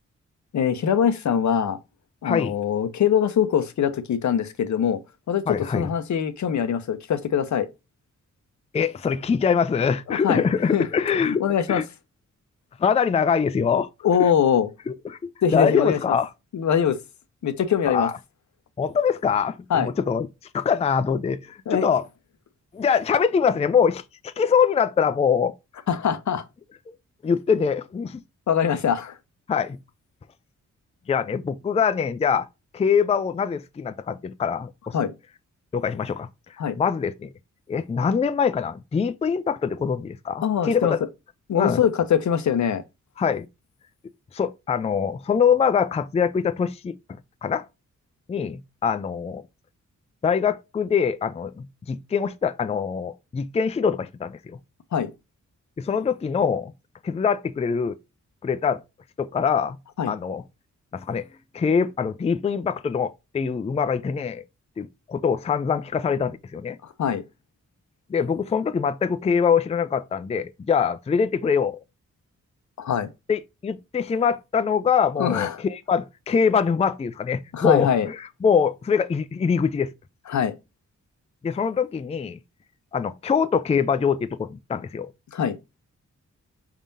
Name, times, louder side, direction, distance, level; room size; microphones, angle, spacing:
voice 1, 0.5-1.8 2.2-5.0 5.3-7.7 10.1-10.9 11.2-11.8 14.0-14.7 15.4-16.2 16.5-17.0 17.4-18.1 19.7-19.9 21.7-21.9 25.9-26.4 28.5-29.2 34.9-35.1 36.6-36.8 40.4-40.9 41.5-42.8 54.9-55.1 60.0-60.1 66.8-67.2 72.8-73.1 75.2-75.6 77.5-78.1 80.3-80.5 85.3-85.6, left 8 dB, 70° left, 0.7 m, -23 dB
voice 2, 2.2-2.6 5.5-5.9 8.7-11.4 11.7-11.8 12.8-13.9 14.2-14.3 14.9-16.3 17.9-18.1 18.8-20.3 20.5-22.1 22.7-25.5 27.2-28.2 29.5-29.8 31.1-32.5 32.7-35.0 35.7-36.3 36.8-37.3 37.7-41.0 41.6-41.8 43.2-43.5 44.3-47.7 48.3-49.4 50.2-54.6 55.8-56.7 57.0-58.0 58.4-58.8 59.2-59.8 60.1-60.4 60.9-61.3 61.5-64.4 64.8-66.8 68.1-71.8 73.3-79.9 81.4-82.4 82.9-85.1, left 6 dB, 20° left, 0.4 m, -23 dB
4.8 x 3.6 x 2.6 m
cardioid pair, 80°, 30 cm